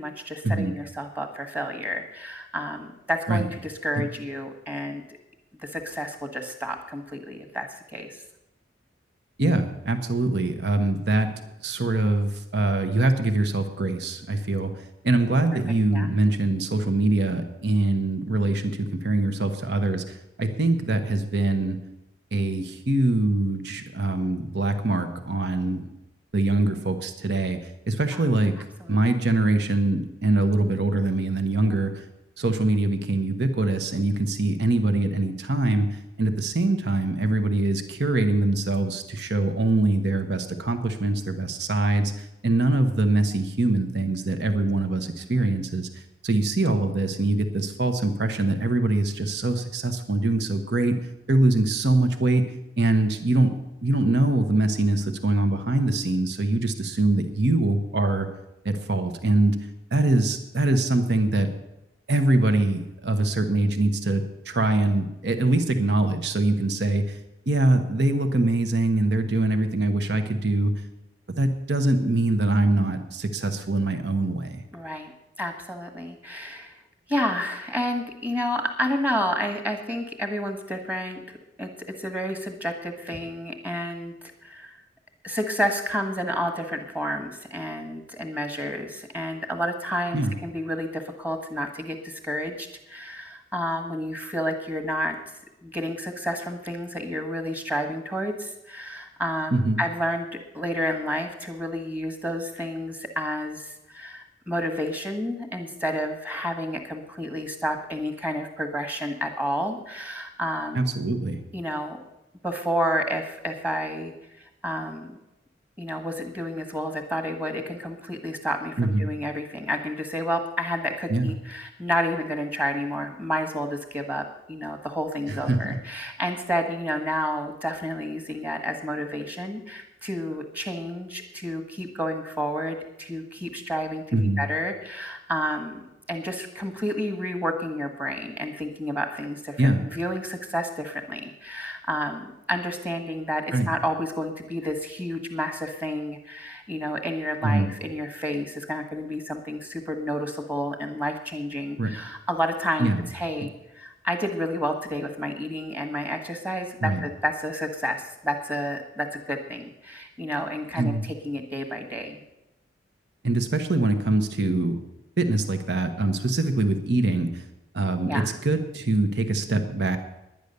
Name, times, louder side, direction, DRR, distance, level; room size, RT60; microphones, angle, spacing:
voice 1, 0.0-5.2 5.6-8.2 15.9-16.1 28.1-28.2 28.8-29.0 45.2-45.5 74.7-75.1 75.4-76.8 77.1-84.8 85.2-95.2 95.6-110.8 111.5-112.0 112.4-115.2 115.8-135.8 136.1-139.6 139.9-162.2 168.0-168.4, equal, 10° right, 4 dB, 1.5 m, -30 dB
voice 2, 9.4-11.3 11.6-21.8 22.3-25.9 26.3-28.6 28.9-32.0 32.4-35.9 36.2-45.9 46.2-51.0 51.3-52.5 52.8-53.5 53.8-58.3 58.6-59.6 59.9-61.5 62.1-67.2 67.5-70.7 71.3-74.6 90.1-90.3 99.5-99.8 110.7-111.4 118.8-119.0 121.1-121.3 125.3-125.8 134.1-134.4 139.6-139.9 143.5-143.7 147.4-147.7 151.8-151.9 152.8-153.0 156.8-157.0 160.8-161.0 163.2-164.8 165.2-167.4 167.7-170.0, right 2 dB, 60° right, 8 dB, 1.1 m, -23 dB
11.0 x 10.0 x 6.7 m, 0.91 s
head